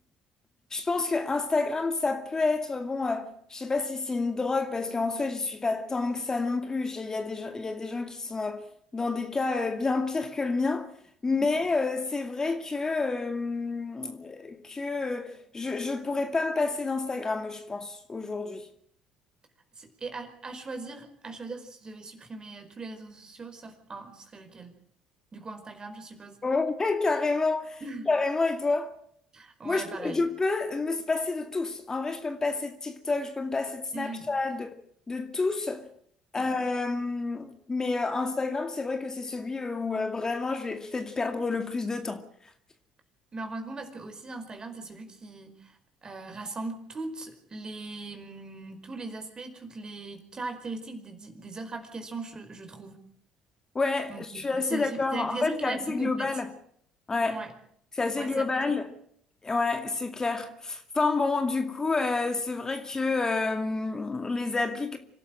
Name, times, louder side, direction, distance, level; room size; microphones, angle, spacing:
voice 1, 0.7-8.6 8.9-10.9 11.2-18.7 26.4-27.8 28.1-28.9 29.6-34.7 35.1-35.9 36.3-42.2 53.7-56.5 57.1-57.4 57.9-58.9 59.4-65.0, left 3 dB, 25° left, 2.3 m, -29 dB
voice 2, 19.8-24.7 25.3-26.4 27.8-28.1 29.3-30.2 33.9-34.3 36.3-36.5 43.3-53.1 54.1-56.4 57.3-57.5 58.2-58.8, right 3 dB, 35° right, 5.0 m, -39 dB
26.0 x 12.5 x 9.1 m
hypercardioid pair, 60°, 2 cm